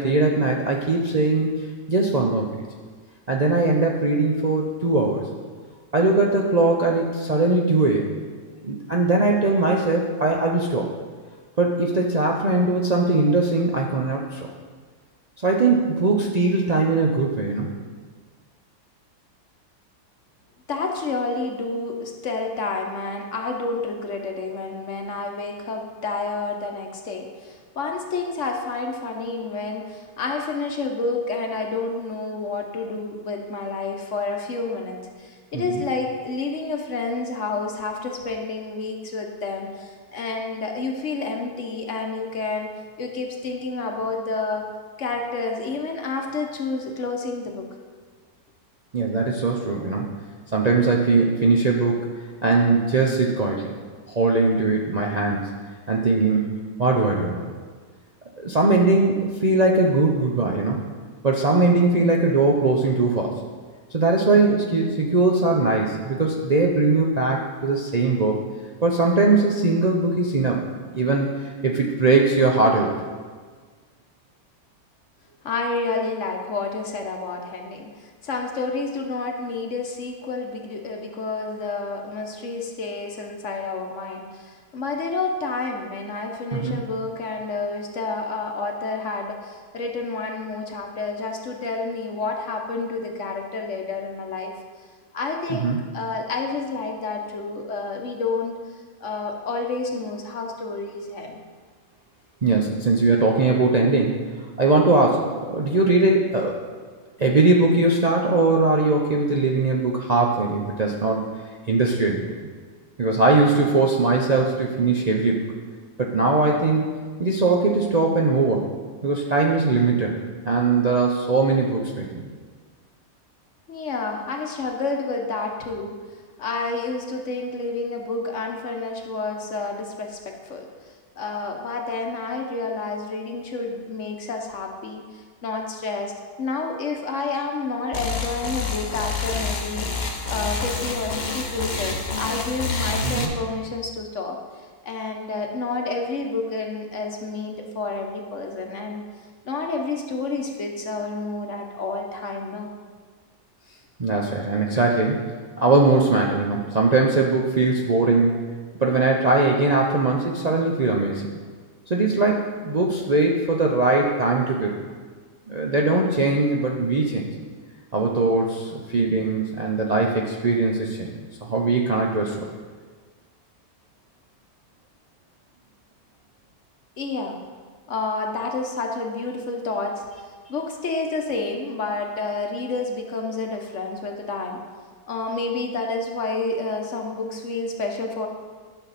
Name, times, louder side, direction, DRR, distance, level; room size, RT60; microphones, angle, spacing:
voice 1, 0.0-2.5 3.3-5.2 5.9-8.1 8.6-10.9 11.6-14.5 15.4-17.7 35.5-35.8 48.9-50.1 50.5-52.1 52.4-53.7 54.1-55.5 55.9-56.5 56.8-57.5 58.4-60.8 61.2-63.3 63.9-68.4 68.8-70.6 70.9-71.3 71.6-72.9 86.5-86.8 95.5-95.8 102.4-104.1 104.6-106.6 107.2-111.2 111.7-112.3 113.0-115.4 116.0-116.9 117.2-118.7 119.0-120.2 120.4-122.3 143.0-143.3 154.0-155.2 155.6-158.4 158.8-161.2 161.9-164.8 165.5-167.3 167.9-171.1 171.4-172.5, right 3 dB, 40° right, -2 dB, 0.6 m, -20 dB
voice 2, 20.7-42.7 43.0-44.6 45.0-47.7 75.4-94.5 95.1-98.5 99.0-101.4 123.7-126.0 126.4-130.7 131.2-136.1 136.4-149.0 149.4-152.7 177.0-177.4 177.9-184.6 185.1-188.3, left 3 dB, 60° left, 3 dB, 1.2 m, -29 dB
sound 1, 137.9-143.3, left 4 dB, 40° left, 0.8 m, -28 dB
11.5 x 6.3 x 4.1 m, 1.5 s
omnidirectional pair, 1.6 m